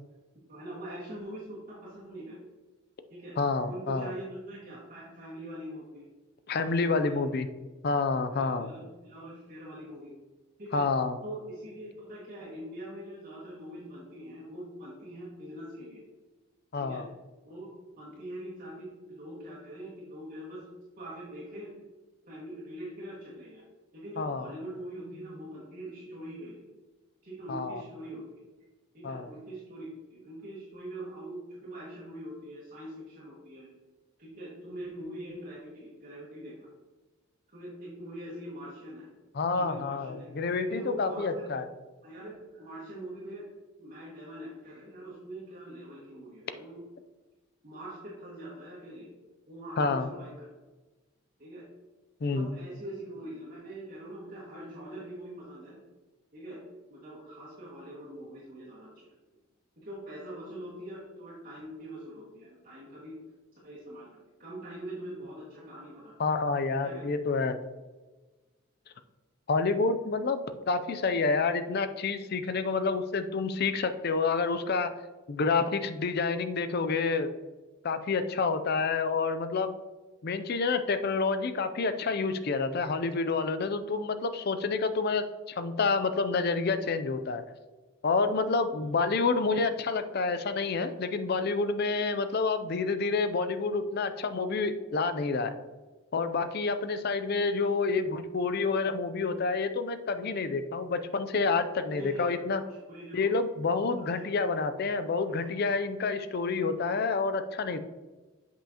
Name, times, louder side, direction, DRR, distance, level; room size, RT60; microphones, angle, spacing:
voice 1, 0.5-2.4 3.1-6.0 6.5-7.4 8.3-10.1 10.6-10.9 11.2-16.0 16.8-17.0 17.4-20.7 21.0-21.7 22.3-23.6 23.9-26.6 27.2-28.4 28.9-33.7 34.2-36.7 37.5-39.1 39.6-41.5 42.0-43.5 43.8-46.8 47.6-49.1 49.5-50.5 51.4-51.6 52.3-55.8 56.3-56.6 56.9-59.1 59.8-63.1 63.6-66.1 66.8-67.1 88.7-88.9 101.9-103.3 104.0-104.3 105.3-105.5, right 1 dB, 45° right, -8 dB, 1.9 m, -43 dB
voice 2, 3.4-4.1 6.5-7.5 7.8-8.7 10.7-11.2 16.7-17.1 24.2-24.5 27.5-27.8 29.0-29.3 39.3-41.7 49.8-50.1 52.2-52.5 66.2-67.6 69.5-74.9 75.3-77.3 77.8-79.8 80.2-87.4 88.0-95.5 96.1-102.6 103.1-107.8, left 4 dB, 50° left, 10 dB, 0.5 m, -28 dB
7.7 x 5.6 x 2.9 m, 1.2 s
head